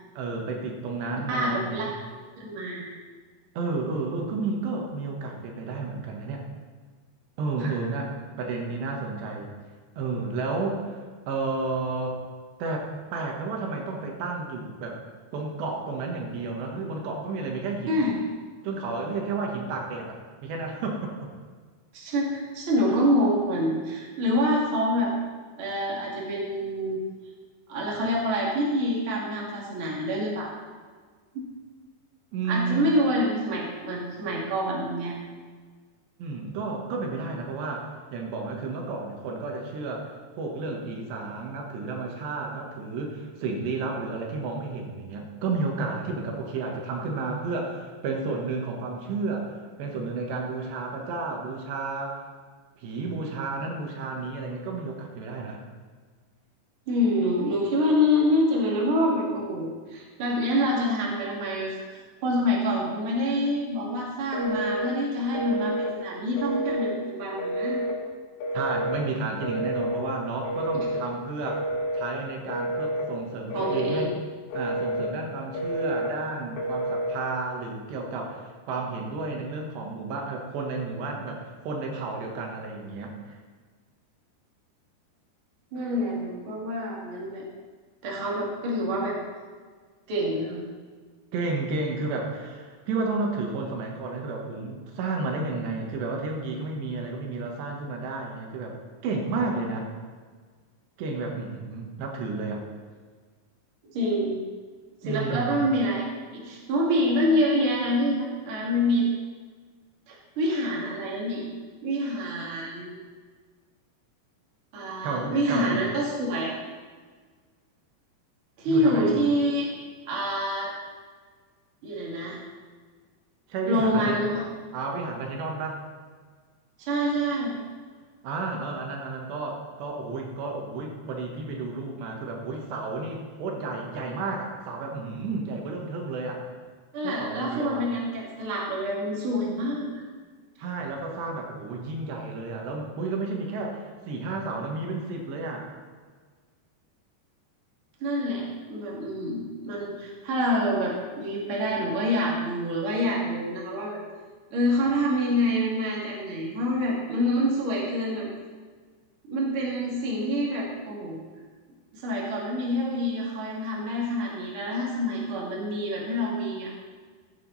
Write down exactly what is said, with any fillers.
เออไปติดตรงนั้นอะป้าไรอย่างนี้ แบบไปรับขึ้นมาเออเออเออก็มีก็มีโอกาสเป็นไปได้เหมือนกันนะเนี่ยเออเออน่าประเด็นนี้น่าสนใจเออแล้วเออแต่แปลกนะว่าทำไมต้องไปตั้งอยู่แบบตรงเกาะตรงนั้นอย่างเดียวนะคือบนเกาะก็ไม่มีอะไรมีแค่หินใช่จนเขาเรียกแค่ว่าหินตากแดดอ่ะมีแค่นั้น ฉันฉันหนูก็งงเหมือนหรือว่าเขาแบบเอ่ออาจจะเป็นอะไรเขาเรียกว่าอะไรพิธีกรรมทางศาสนาด้วยหรือเปล่า อือาจจะไม่รู้ว่าหรือสมัยมเหมือนสมัยก่อนอย่างเงี้ยอืมก็ก็เป็นไปได้นะเพราะว่าอย่างบอกนะคือเมื่อก่อนเนี่ยคนก็จะเชื่อพวกเรื่องผีสางนับถือธรรมชาตินับถือสิ่งลี้ลับหรืออะไรที่มองไม่เห็นอย่างเงี้ยก็มีโอกาสที่เหมือนกับโอเคอาจจะทำขึ้นมาเพื่อเป็นส่วนหนึ่งของความเชื่อเป็นส่วนหนึ่งในการบูชาพระเจ้าบูชาผีบูชานั้นบูชานี้อะไรเงี้ยก็มีโอกาสเป็นไปได้นะอืมหนูหนูคิดว่าน่าน่าจะเป็นนะเพราะว่าแบบโอ้โหแล้วเนี้ยเราจะทำไปทำไมคนสมัยก่อนคงไม่ได้บอกว่าสร้างมาเพื่อที่จะให้มันมาเป็นสถานที่ท่องเที่ยวในปัจจุบันนะ ใช่ไม่มีทางคิดอย่างนั้นแน่นอนเพราะว่าเนาะก็ต้องทำเพื่อใช้ในการเพื่อส่งเสริมตัวเองให้ของตัวเองอ่าส่งเสริมด้านความเชื่อด้านความศรัทธาหรือเกี่ยวกับความเห็นด้วยในเรื่องของหมู่บ้านเอ่อคนในหมู่บ้านแบบคนในเผ่าเดียวกันอะไรอย่างเงี้ยนั่นแหละหนูก็ว่างั้นแหละแต่เขาแบบก็ถือว่าแบบเก่งนะเก่งเก่งคือแบบพี่ว่าต้องนับถือคนสมัยก่อนนะคือแบบโอ้โหสร้างมาได้ยังไงคือแบบว่าเทคโนโลยีก็ไม่มีอะไรก็ไม่มีเราสร้างขึ้นมาได้อย่างเงี้ยคือแบบเก่งมากเลยนะเก่งแบบอือหือนับถือเลยอ่ะจริงศิลปะแล้วก็อืม มีอะไรอีกหนูว่ามีอีกตั้งเยอะแยะนะที่อ่ามันมีวิหารอะไรนะพี่วิหารอ่าแถววิแถวนี้หารนั้นก็สวยที่อยู่แถวไหนที่อ่าอยู่ไหนนะใช่วิโรหารลาเทนมันหรือเปล่าอ่าวิหารลาเทนอนปะใช่ใช่อ่าเอออันนั้นอันนั้นก็ก็โอ้ยก็โอ้ยพอดีพี่ไปดูรูปมาคือแบบโอ้ยเสานี่โคตรใหญ่ใหญ่มากอ่ะเสาแบบอืมใหญ่เบ้อเริ่มเทิ่มเลยอ่ะนั่นแหละภูเขาแล้วคือมันเป็นงานแกะสลักเลยแบบมันสวยมากใช่แล้วก็สร้างแบบโอ้โหยิ่งใหญ่เลยอ่ะแล้วอุ้ยแล้วไม่ใช่มีแค่สี่ห้าเสานะมีเป็นสิบเลยอ่ะนั่นแหละแบบอืมมันถ้าเราแบบมีไปได้หนูก็อยากดูหรือว่าอยากรู้นะคะว่าแบบเออเขาทำยังไงมันมาจากไหนเพราะแบบมันมันสวยเกินแบบ มันเป็นสิ่งที่แบบโอ้โหสมัยก่อนไม่มีเทคโนโลยีเขายังทำได้ขนาดนี้แล้วถ้าสมัยก่อนมันมีแบบที่เรามีอ่ะ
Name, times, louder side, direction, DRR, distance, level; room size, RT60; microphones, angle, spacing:
voice 1, 0.2-1.9 3.6-6.4 7.4-9.5 9.9-12.2 12.6-15.0 15.3-18.0 18.6-21.3 22.9-23.0 32.3-32.9 36.2-52.2 52.8-55.6 68.5-71.7 71.9-74.1 74.5-83.4 91.3-98.8 99.0-99.9 101.0-102.6 105.0-105.7 115.0-115.8 118.7-119.2 123.5-124.2 124.7-125.8 128.2-136.4 137.0-137.9 140.6-145.6, right 3 dB, 80° right, 1 dB, 3.5 m, -32 dB
voice 2, 1.3-1.9 2.4-2.9 7.6-7.7 17.9-18.1 21.9-25.1 25.6-27.0 27.7-30.5 31.3-31.5 32.5-35.1 56.9-67.8 73.5-74.1 85.7-87.4 88.0-89.2 90.1-90.6 103.9-104.4 105.0-106.1 106.3-109.1 110.1-111.4 111.8-113.0 114.7-116.5 118.6-119.7 120.1-120.7 121.8-122.4 123.7-124.4 126.8-127.5 136.9-139.9 148.0-154.0 154.5-158.3 159.3-161.2 161.9-166.7, equal, 35° right, -4 dB, 2.5 m, -26 dB
Telephone, 64.3-64.9 65.4-65.9 66.4-66.9 67.4-68.0 68.4-69.0 69.4-70.0 70.5-71.0 71.5-72.0 72.5-73.1 73.5-74.1 74.5-75.1 75.6-76.1 76.6-77.1, right 1 dB, 80° left, 4.2 m, -29 dB
15.0 x 9.4 x 4.1 m, 1.5 s
omnidirectional pair, 4.9 m